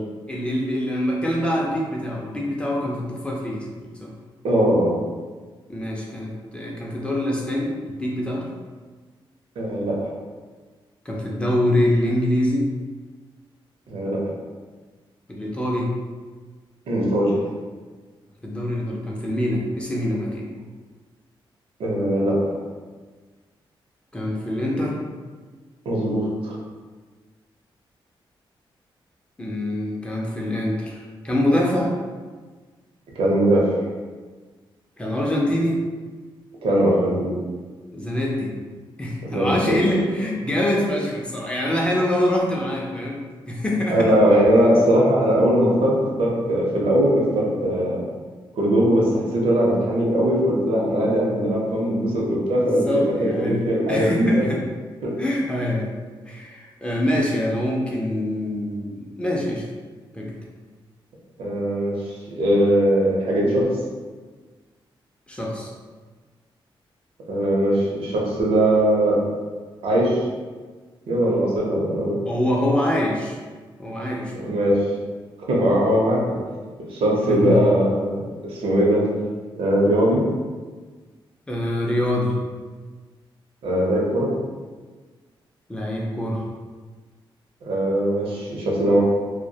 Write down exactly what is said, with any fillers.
ال- المكان بقى البيك بتاعه البيك بتاعه كان في التوب فايف ليجز صح؟ اه. ماشي، كانت كان في الدوري الاسباني البيك بتاعه. آه، لا. كان في الدوري الانجليزي. آه، لا. الايطالي. ايطالي. في الدوري الايطالي كان في الميلان، اي سي ميلان اكيد. آه، لا. كان في الانتر. مظبوط. مم، كان في الانتر، كان مدافع. كان مدافع. كان ارجنتيني. كان أرجنتين. زانيتي. انا معرفش ايه زانيتي. اللي جامد فشخ بصراحه، يعني انا حلو ان انا رحت معاك فاهم. أنا يعني أنا الصراحة أنا أول ما اخترت اخترت في الأول اخترت آه، كوردوبا، بس حسيت إن أنا متحنك قوي فقلت لا إحنا عادي إحنا بنلعب فاهم بننبسط وبتاع، فقلت إيه بالظبط خلينا في يعني. في الحاجة دي فاهم. أيوة. آه، ماشي انا ممكن. ماشي قشطة. بجد. آه، ش- آه، الحاجة دي شخص. شخص. آه، ماشي الشخص ده عايش. يلا نبسطها بقى فاهم. هو هو عايش. هو عايش اه. ماشي. هو عايش. الشخص ده اسمه إيه ده؟ آه، رياضي. آه، رياضي. آه، لاعب كرة. لعيب كورة. آه، ماشي الشخص ده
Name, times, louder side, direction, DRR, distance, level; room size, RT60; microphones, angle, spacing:
voice 1, 0.3-4.1 5.7-8.5 11.1-12.6 15.3-15.9 18.4-20.5 24.1-25.0 29.4-31.9 35.0-35.8 37.9-38.5 39.0-43.2 43.5-44.2 52.5-53.6 53.9-54.6 55.2-55.9 56.3-59.6 60.1-60.4 65.3-65.7 72.3-73.4 73.8-74.5 77.3-77.7 81.5-82.3 85.7-86.4, left 1 dB, 10° left, -3 dB, 0.3 m, -24 dB
voice 2, 4.4-4.9 9.6-10.1 13.9-14.2 16.9-17.3 21.8-22.5 25.8-26.6 33.2-33.7 36.6-37.4 39.2-39.9 43.9-48.0 48.6-54.4 55.0-55.1 61.4-62.0 62.4-63.7 67.3-69.2 69.8-70.3 71.1-72.2 74.4-74.8 75.5-76.3 76.9-79.1 79.6-80.2 83.6-84.3 87.7-89.0, right 1 dB, 85° right, -3 dB, 0.6 m, -20 dB
2.2 x 2.1 x 2.7 m, 1.4 s
wide cardioid pair, 155°, 9 cm